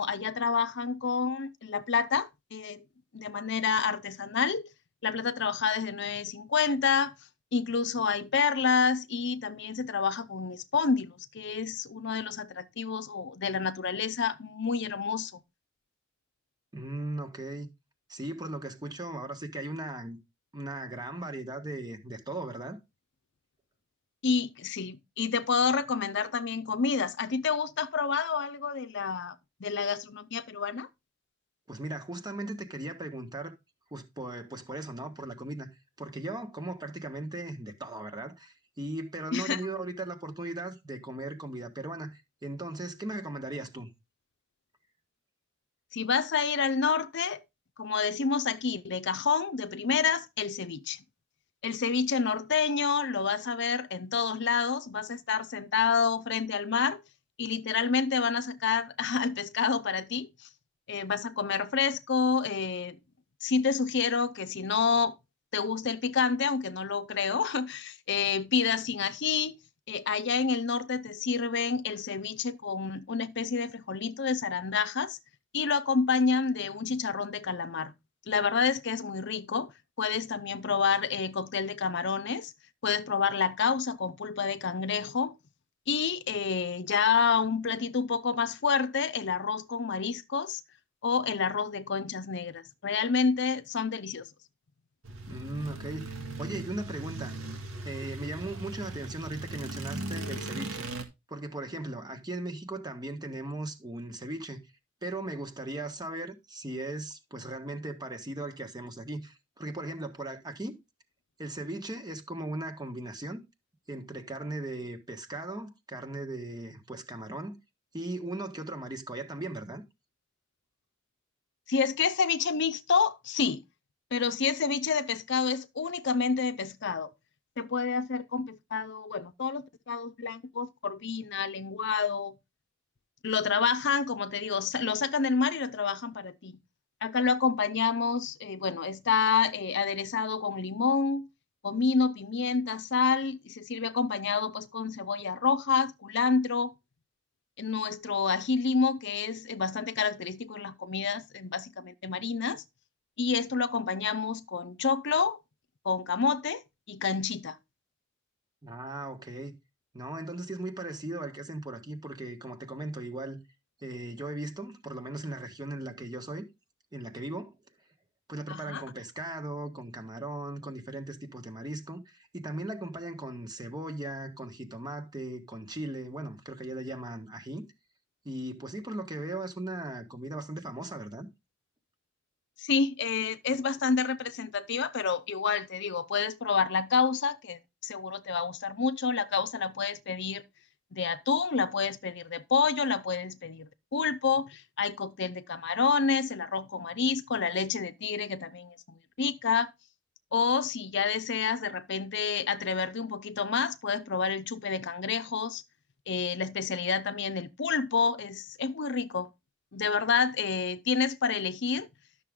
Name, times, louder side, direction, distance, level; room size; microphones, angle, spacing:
voice 1, 0.0-2.8 3.1-4.7 5.0-7.1 7.5-15.3 24.2-29.4 29.6-30.9 39.3-39.6 45.9-47.4 47.8-51.0 51.6-57.0 57.4-60.3 60.9-63.0 63.4-65.1 65.5-69.5 69.9-75.2 75.5-77.9 78.3-79.7 80.0-82.5 82.8-85.3 85.9-90.6 91.0-94.3 121.7-123.6 124.1-127.1 127.6-132.4 133.2-136.6 137.0-141.3 141.6-146.7 147.6-152.6 153.2-155.4 155.8-156.6 156.9-157.6 168.5-168.8 182.6-190.4 190.9-198.8 199.2-199.7 200.3-205.6 206.1-209.3 209.7-211.9, left 5 dB, 60° left, 0.6 m, -28 dB
voice 2, 16.7-17.7 18.1-20.2 20.5-22.8 31.7-33.5 33.9-43.9 95.3-97.3 97.8-100.9 101.3-104.6 105.0-110.8 111.4-113.4 113.9-117.6 117.9-119.8 158.6-159.5 159.9-163.4 163.8-166.5 166.9-167.5 168.3-177.7 178.2-181.3, right 2 dB, 20° right, 1.6 m, -38 dB
sound 1, 95.0-101.0, right 2 dB, 90° right, 2.0 m, -38 dB
12.0 x 6.7 x 3.7 m
head